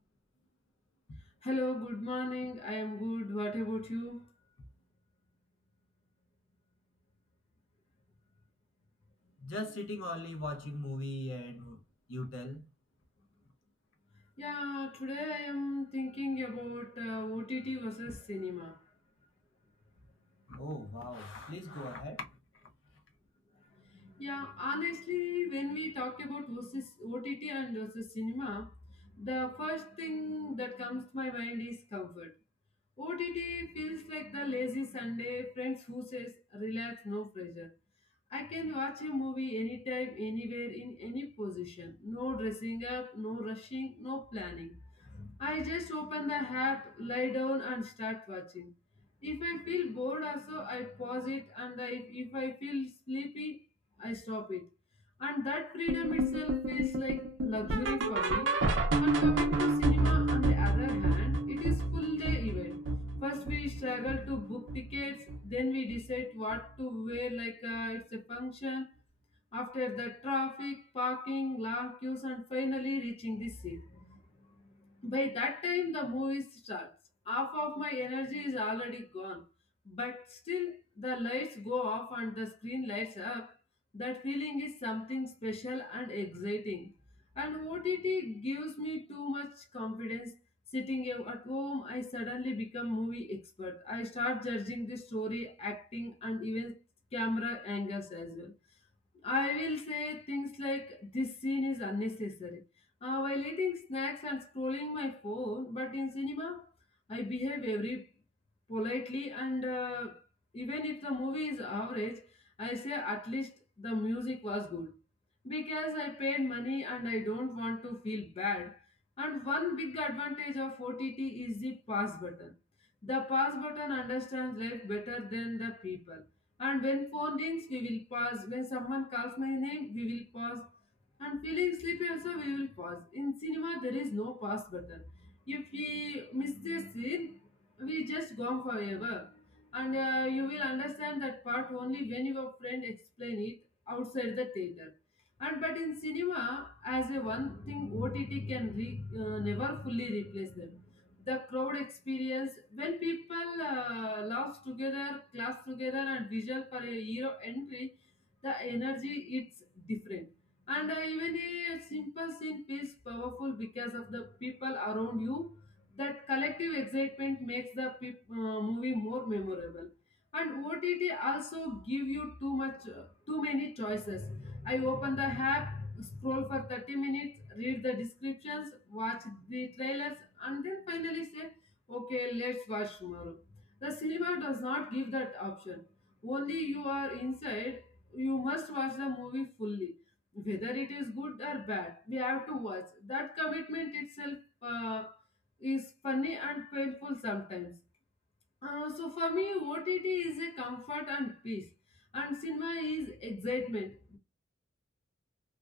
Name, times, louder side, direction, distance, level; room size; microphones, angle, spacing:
voice 1, 1.4-4.2 14.4-18.8 21.6-21.7 23.8-28.7 29.2-32.3 33.0-37.7 38.3-44.7 45.0-48.7 49.2-53.6 54.0-54.7 55.2-58.5 59.0-62.8 63.2-68.9 69.5-74.2 75.0-77.0 77.3-79.4 79.9-83.6 83.9-86.9 87.4-90.3 90.7-96.8 97.1-98.5 99.2-102.6 103.0-106.7 107.1-108.1 108.7-110.2 110.5-112.3 112.6-114.9 115.4-118.8 119.2-122.5 123.0-126.2 126.6-130.7 131.2-135.0 135.5-137.3 137.8-139.4 139.7-143.6 143.9-144.9 145.4-150.8 151.2-157.9 158.4-159.5 159.8-160.3 160.7-165.6 165.9-169.9 170.3-181.5 181.9-183.4 183.8-185.8 186.2-189.9 190.3-195.1 195.6-197.7 198.6-201.7 202.1-204.2, left 2 dB, 30° left, 0.4 m, -36 dB
voice 2, 9.4-11.8 12.1-12.7 18.1-18.2 20.5-22.2, left 1 dB, 75° left, 0.7 m, -40 dB
sound 1, 55.9-65.0 65.3-65.6 65.9-66.0 66.5-66.6 67.1-67.2, right 2 dB, 65° right, 0.5 m, -30 dB
2.5 x 2.1 x 2.3 m
head